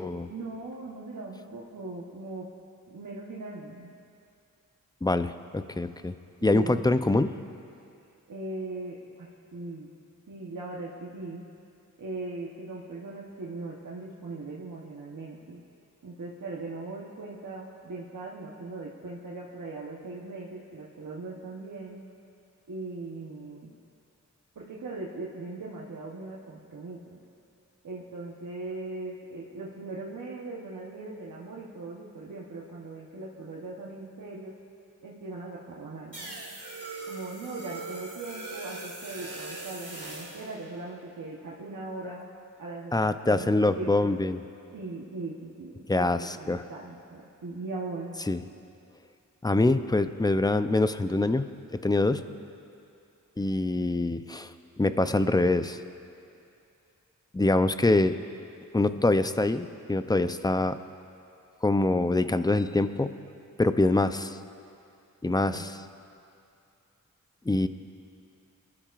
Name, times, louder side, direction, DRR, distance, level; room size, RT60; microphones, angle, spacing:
voice 1, 0.3-2.5 2.9-3.9 6.4-6.9 8.3-9.9 10.3-11.4 12.0-15.6 16.0-22.0 22.7-23.7 24.5-27.2 27.8-34.5 35.0-36.4 37.1-44.1 44.7-48.2 52.1-52.3 65.5-65.6, right 2 dB, 70° right, -5 dB, 1.2 m, -39 dB
voice 2, 5.0-6.1 6.4-7.3 42.9-44.4 45.9-46.6 48.3-48.4 49.4-51.5 51.8-52.2 53.4-54.5 54.8-55.8 57.3-58.2 58.7-60.8 61.6-63.1 63.6-64.4 65.2-65.8 67.5-67.7, left 2 dB, 10° left, 10 dB, 0.6 m, -24 dB
sound 1, 36.1-40.5, right 3 dB, 50° right, 3.5 m, -40 dB
23.0 x 12.0 x 2.5 m, 2.5 s
cardioid pair, 50°, 32 cm